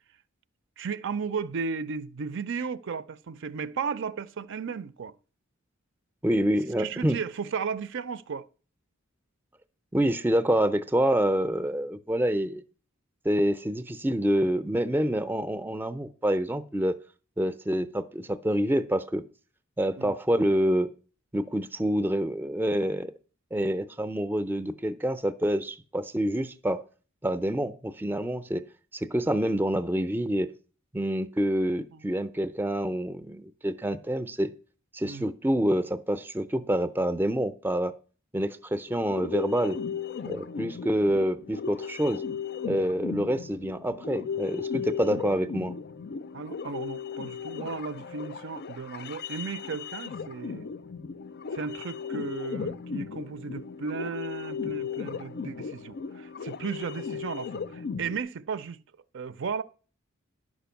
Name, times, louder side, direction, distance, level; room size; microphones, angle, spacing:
voice 1, 0.8-5.1 6.8-8.5 20.0-20.1 31.9-32.0 35.0-35.3 46.3-50.7 51.5-58.8 59.1-59.6, right 5 dB, 65° right, 0.5 m, -35 dB
voice 2, 6.2-7.2 9.9-12.6 13.2-17.0 17.4-19.2 19.8-20.9 21.3-23.1 23.5-26.8 27.2-28.6 28.9-30.5 30.9-34.5 34.9-37.9 38.3-39.8 40.3-42.2 42.6-45.8, right 1 dB, 10° right, 0.5 m, -27 dB
sound 1, 38.9-58.2, left 6 dB, 55° left, 0.5 m, -36 dB
11.0 x 5.2 x 7.0 m
head